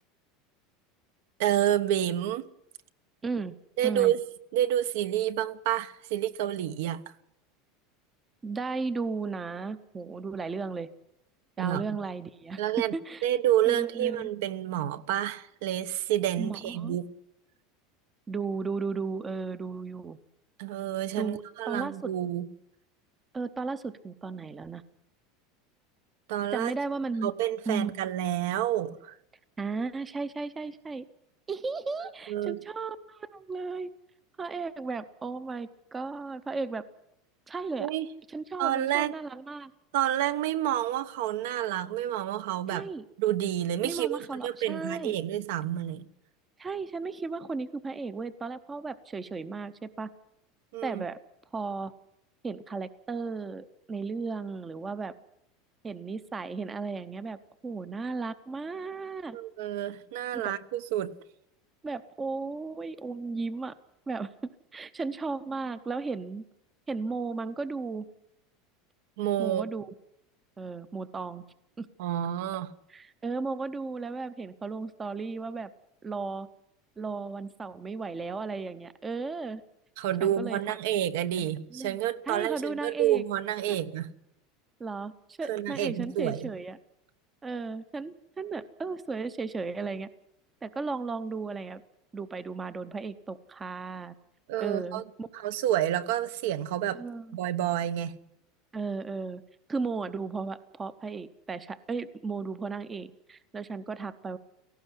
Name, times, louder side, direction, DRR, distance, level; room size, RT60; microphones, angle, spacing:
voice 1, 1.4-2.4 3.8-4.2 4.5-7.0 11.6-11.8 12.6-12.9 13.2-17.1 20.6-22.5 26.3-26.7 27.2-29.1 32.3-32.6 37.8-38.1 38.6-39.1 39.9-42.8 43.2-46.1 50.7-51.0 59.3-61.1 69.2-69.6 72.0-72.7 80.0-84.1 85.5-86.5 94.5-95.0 95.3-97.0 97.3-98.2, right 12 dB, 65° right, 13 dB, 1.1 m, -29 dB
voice 2, 3.2-3.6 3.8-4.1 8.4-10.9 11.6-13.3 13.7-14.3 16.4-17.0 18.3-20.2 21.1-22.1 23.3-24.8 26.5-27.3 27.7-27.9 29.6-31.0 31.5-33.9 34.4-36.8 37.5-37.9 38.3-39.7 42.7-43.0 43.8-45.1 46.6-50.1 50.8-51.2 51.5-51.9 52.4-55.1 55.8-57.4 57.6-59.4 60.3-60.5 61.8-63.7 64.1-64.3 64.7-66.4 66.9-68.1 69.4-69.9 70.6-71.4 71.8-71.9 72.9-75.7 76.0-76.5 77.0-79.6 80.2-80.8 81.4-81.5 81.7-82.0 82.3-83.2 83.7-83.8 84.8-86.8 87.4-90.1 90.6-91.8 92.1-94.1 94.6-95.3 96.9-97.4 98.7-99.4 99.7-104.4, right 4 dB, 15° right, 14 dB, 0.7 m, -35 dB
18.0 x 15.0 x 9.9 m, 0.79 s
supercardioid pair, 175°, 0 cm